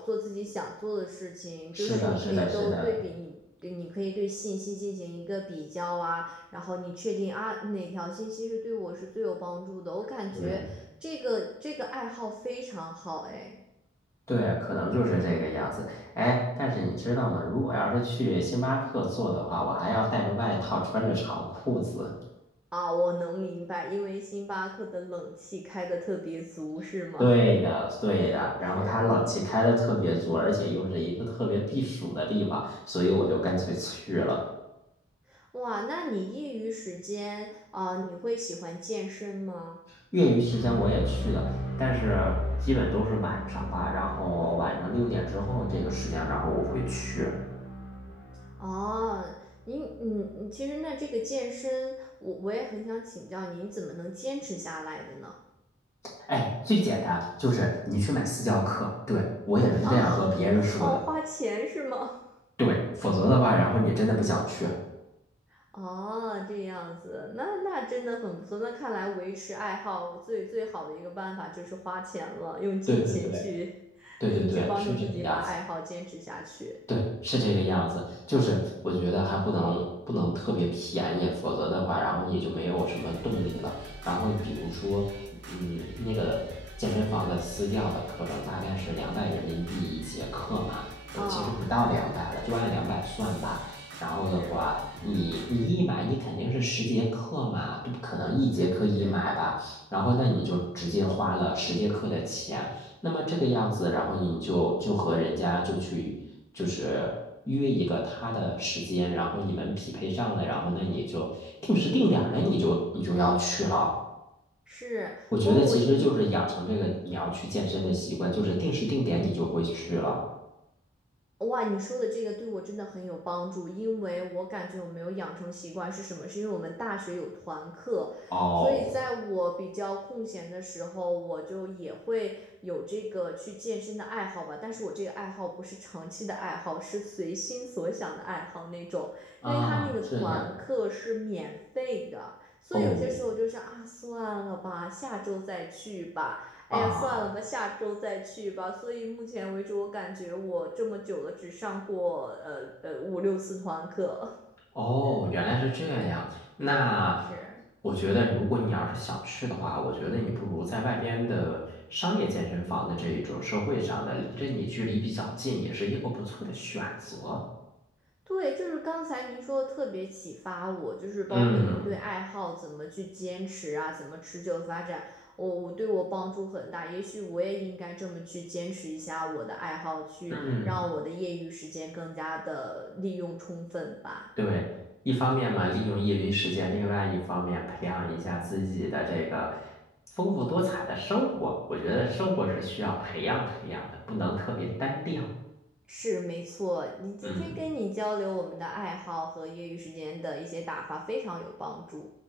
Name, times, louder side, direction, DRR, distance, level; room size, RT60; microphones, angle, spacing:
voice 1, 0.0-13.6 22.7-27.3 28.2-28.3 28.7-29.0 35.3-39.8 48.6-55.3 59.8-60.2 60.5-62.2 65.5-73.7 74.0-74.2 74.5-76.8 91.2-91.7 94.4-94.5 98.6-99.2 114.7-116.3 121.4-128.3 128.6-154.4 157.3-157.5 168.3-184.3 195.9-202.1, equal, 5° right, 0 dB, 0.4 m, -34 dB
voice 2, 1.7-2.9 10.3-10.6 14.3-22.1 27.2-34.5 40.1-41.5 41.8-47.4 56.3-61.0 62.6-64.8 72.9-73.4 74.2-75.4 76.9-85.1 85.5-86.4 86.8-106.1 106.5-107.2 107.4-114.0 115.3-120.2 128.3-128.8 139.4-139.8 140.1-140.4 142.7-143.1 146.7-147.1 154.7-157.3 157.8-161.6 161.9-167.4 171.3-171.8 180.3-180.7 184.4-184.6 185.0-189.7 190.2-195.3 197.2-197.6, equal, 15° left, -5 dB, 1.6 m, -28 dB
sound 1, 40.4-50.4, left 1 dB, 75° left, 1.7 m, -35 dB
sound 2, 82.8-95.7, right 1 dB, 65° right, 0.8 m, -44 dB
5.9 x 4.1 x 4.3 m, 0.87 s
head